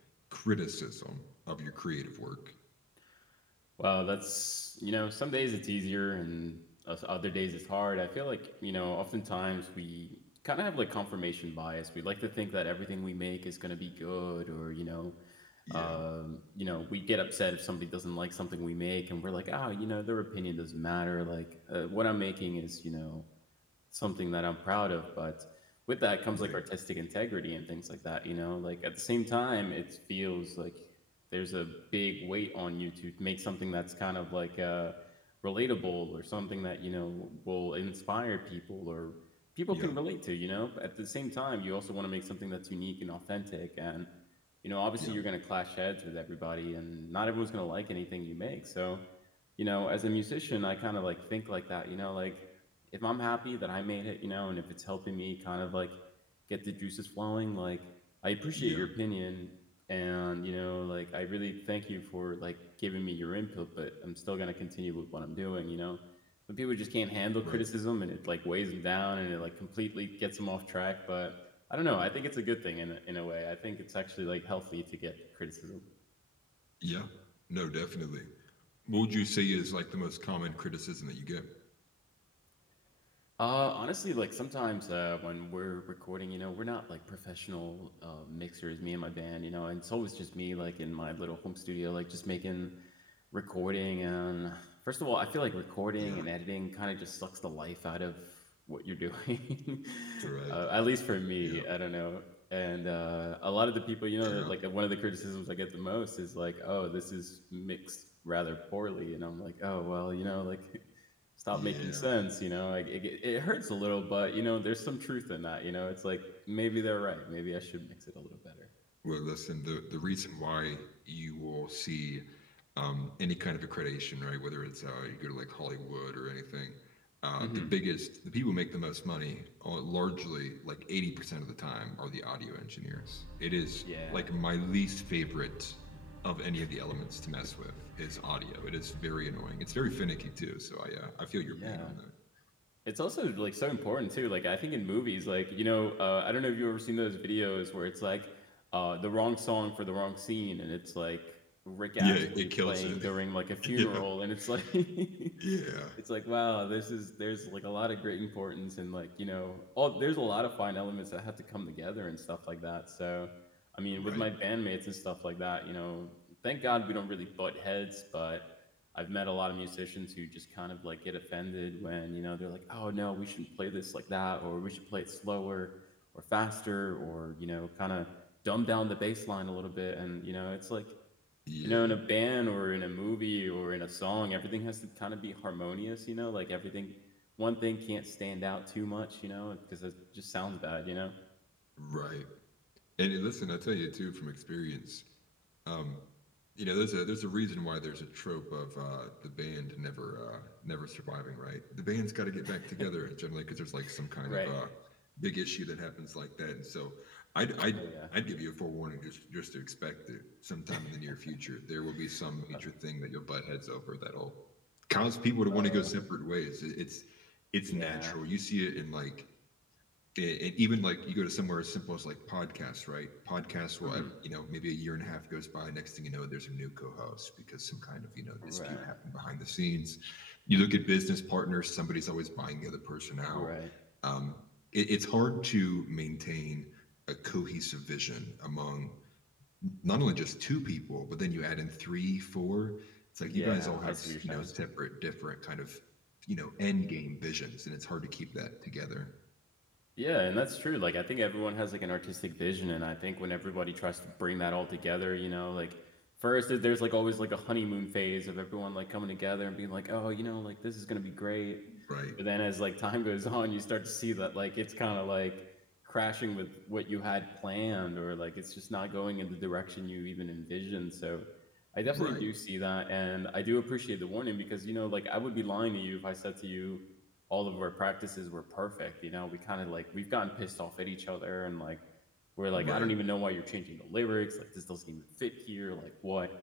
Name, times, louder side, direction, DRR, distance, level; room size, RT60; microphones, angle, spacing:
voice 1, 0.3-2.5 15.7-16.0 26.3-26.6 39.7-39.9 45.0-45.2 58.6-58.9 67.4-67.6 76.8-77.1 77.5-78.3 78.9-81.5 96.0-96.3 100.2-100.6 101.4-101.6 104.2-104.5 111.5-112.1 119.0-126.8 127.2-133.8 134.1-135.8 136.2-142.1 152.0-153.0 153.6-154.0 154.4-154.7 155.4-156.0 164.0-164.2 181.5-181.9 191.8-192.3 193.0-195.0 195.7-196.0 196.6-204.7 205.2-207.8 208.1-214.3 214.9-219.1 220.2-233.8 234.0-234.4 234.7-236.7 237.1-238.9 239.6-245.8 246.3-249.1 261.7-262.2 271.9-272.3 282.5-282.9, left 2 dB, 40° left, 3 dB, 1.8 m, -36 dB
voice 2, 3.8-6.6 6.8-10.2 10.4-23.2 23.9-25.4 25.9-29.8 30.1-30.7 31.3-34.9 35.4-39.1 39.6-44.0 44.6-49.0 49.6-52.3 52.9-55.9 56.5-57.8 58.2-59.5 59.9-66.0 66.5-71.3 71.7-75.8 83.4-98.4 98.7-102.2 102.5-110.6 111.4-118.7 127.4-127.7 133.8-134.3 136.5-136.6 137.9-138.2 141.5-141.9 142.9-151.2 151.7-155.6 156.1-163.3 163.7-166.1 166.4-168.4 168.9-175.7 176.1-178.1 178.4-180.8 181.6-186.9 187.4-191.1 202.4-202.5 203.8-204.5 207.8-208.1 210.7-210.9 211.8-212.3 212.5-212.6 215.5-215.9 217.7-218.2 223.8-224.1 228.4-228.9 233.3-233.7 243.2-244.5 250.0-255.7 256.2-261.9 262.2-265.3 265.8-271.2 271.7-276.8 277.3-281.8 282.4-286.3, left 2 dB, 20° left, 5 dB, 1.6 m, -36 dB
sound 1, 132.9-140.3, right 1 dB, 85° right, 6.2 m, -48 dB
29.5 x 25.0 x 6.7 m, 0.66 s
head